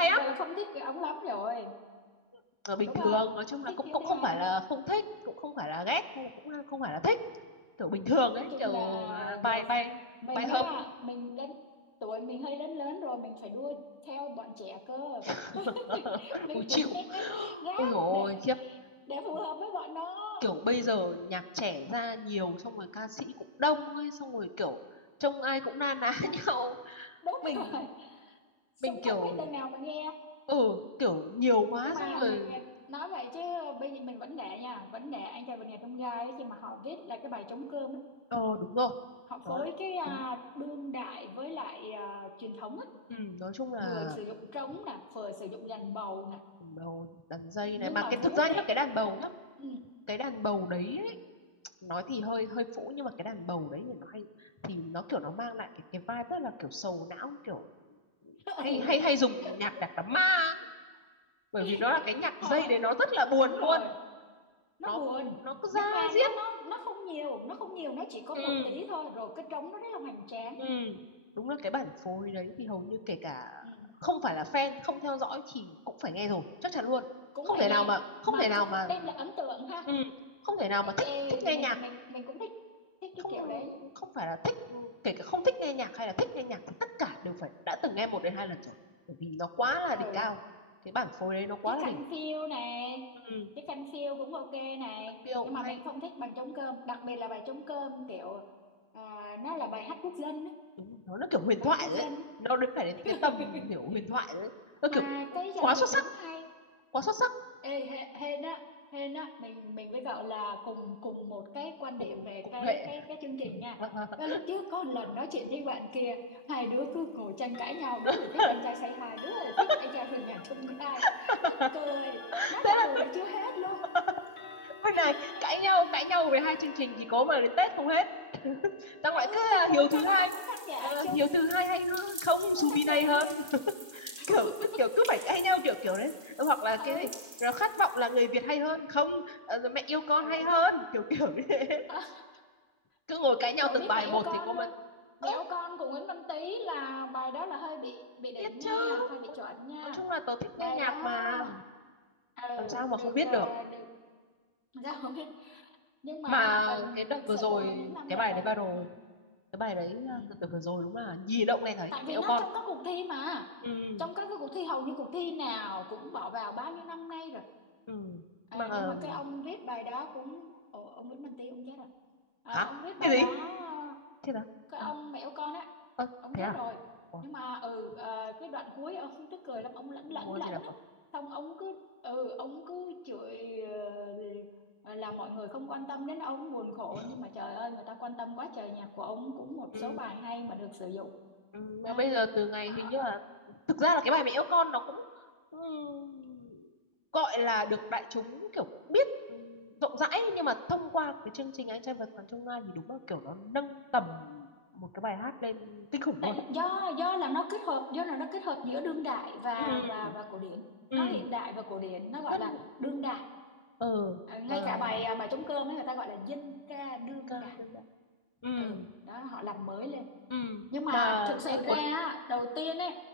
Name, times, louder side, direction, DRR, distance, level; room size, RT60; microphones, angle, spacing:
voice 1, 0.0-1.7 2.8-3.2 3.5-4.5 8.5-9.6 10.2-11.5 12.0-13.8 14.0-15.2 15.6-18.3 19.1-20.5 26.2-26.3 27.2-28.4 28.9-30.1 31.8-32.6 32.9-38.0 39.3-42.9 43.8-46.4 47.6-48.6 49.0-49.1 49.6-49.8 58.5-58.9 59.4-59.5 61.6-62.2 62.4-62.7 63.4-63.9 64.8-65.4 65.7-70.6 73.6-73.9 77.3-77.9 78.3-79.8 80.8-82.5 83.0-83.8 89.9-90.2 91.7-93.0 93.6-95.2 95.4-98.4 98.9-100.5 101.6-102.2 103.0-103.2 104.8-106.4 107.6-108.6 108.9-113.8 114.2-121.0 121.4-122.2 122.5-123.8 124.9-125.1 129.1-131.2 132.6-133.3 134.2-134.4 136.8-137.1 140.2-140.5 141.9-142.1 143.6-144.7 145.2-150.0 150.6-151.5 152.4-153.9 154.7-155.6 156.0-158.4 158.7-158.9 160.1-160.3 161.9-163.4 164.0-167.4 168.5-171.9 172.4-174.0 174.7-175.7 176.2-176.8 177.2-180.7 181.1-181.8 182.0-184.5 184.8-191.1 191.9-192.0 192.7-192.9 206.2-210.6 210.9-212.5 212.8-213.3 214.3-217.6 218.6-218.8 219.0-220.0 220.7-223.0, left 3 dB, 60° left, 7 dB, 1.5 m, -37 dB
voice 2, 2.6-7.2 7.8-10.0 10.3-10.7 15.2-18.5 20.4-23.3 23.6-24.8 25.2-27.2 27.4-27.7 28.8-29.4 30.5-32.6 38.3-38.9 39.5-39.7 40.1-40.2 43.1-44.2 46.6-48.0 48.4-49.3 50.1-51.1 51.8-54.3 54.6-55.7 55.9-57.7 58.3-58.4 58.6-59.7 60.0-60.6 61.5-63.8 64.9-65.0 65.5-66.3 68.3-68.8 70.6-71.0 71.4-73.6 74.0-77.0 77.5-78.9 79.9-80.1 80.4-81.1 81.4-81.8 83.2-86.6 87.0-88.7 89.2-90.4 90.9-92.0 93.3-93.5 95.2-95.7 100.8-102.0 102.4-104.5 104.8-105.0 105.6-106.0 106.9-107.3 112.0-112.2 112.6-112.9 113.8-114.4 118.1-118.5 119.6-119.8 121.0-121.7 122.3-123.1 124.6-128.1 128.3-130.3 130.8-133.6 133.9-134.5 134.8-137.1 137.4-141.8 143.1-144.7 145.2-145.4 148.4-149.1 149.8-151.6 152.6-153.5 156.3-158.9 159.5-162.4 163.6-164.0 167.9-168.2 168.5-169.2 172.5-172.7 173.0-173.3 174.2-174.5 174.8-174.9 176.0-176.6 177.1-177.2 180.2-180.6 187.0-187.1 189.7-190.0 191.5-193.2 193.7-195.0 195.5-196.7 197.1-204.5 204.7-206.3 209.6-210.1 210.9-211.2 212.3-212.6 213.8-214.2 214.5-214.9 217.3-217.8 218.4-218.9 220.3-220.7 220.9-221.8, left 2 dB, 40° left, 11 dB, 0.4 m, -31 dB
Clock, 117.4-130.6, left 5 dB, 85° left, 1.4 m, -47 dB
sound 1, 129.9-138.3, right 2 dB, 45° right, 2.9 m, -48 dB
22.0 x 18.5 x 6.7 m, 1.5 s
omnidirectional pair, 1.2 m